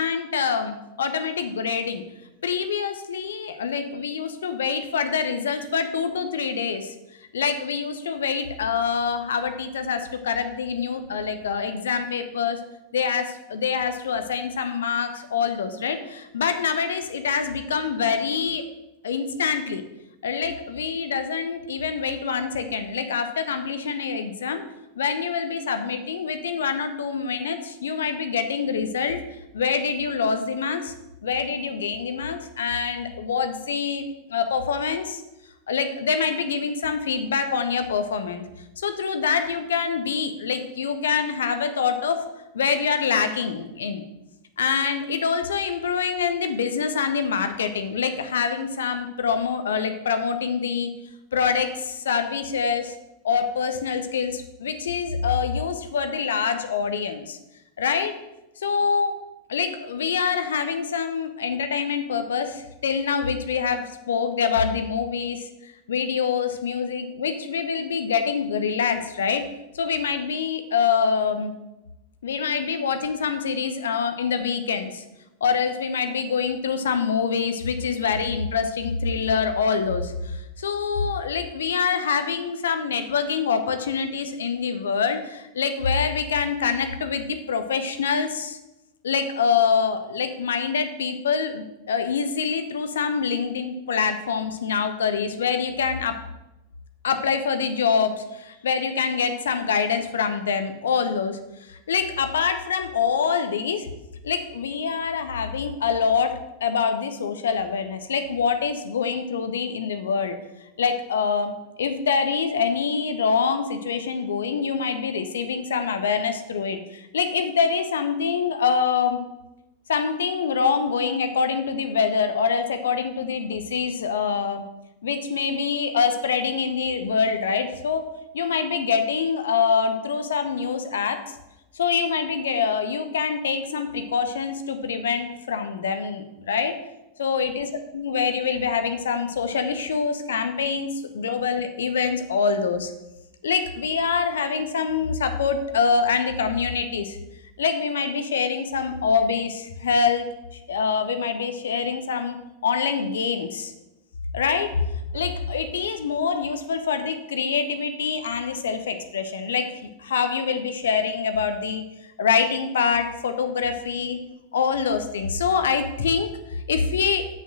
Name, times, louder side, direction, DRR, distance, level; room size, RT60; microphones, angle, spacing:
voice 1, 0.0-2.0 2.4-6.9 7.3-12.6 12.9-18.6 19.0-19.8 20.2-24.6 25.0-29.2 29.5-30.9 31.2-35.2 35.7-38.4 38.8-42.2 42.5-44.0 44.6-50.9 51.3-53.0 53.2-57.4 57.8-58.2 58.6-59.2 59.5-69.5 69.7-71.5 72.2-75.0 75.4-88.6 89.0-96.2 97.0-101.4 101.7-103.9 104.2-110.4 110.8-119.2 119.9-124.6 125.0-131.4 131.7-136.8 137.2-142.9 143.4-147.2 147.6-150.3 150.7-153.7 154.3-154.8 155.1-161.8 162.2-164.2 164.5-167.3, left 6 dB, 65° left, 8 dB, 0.8 m, -25 dB
6.9 x 6.1 x 6.1 m, 0.94 s
figure-of-eight pair, 90°, 0 cm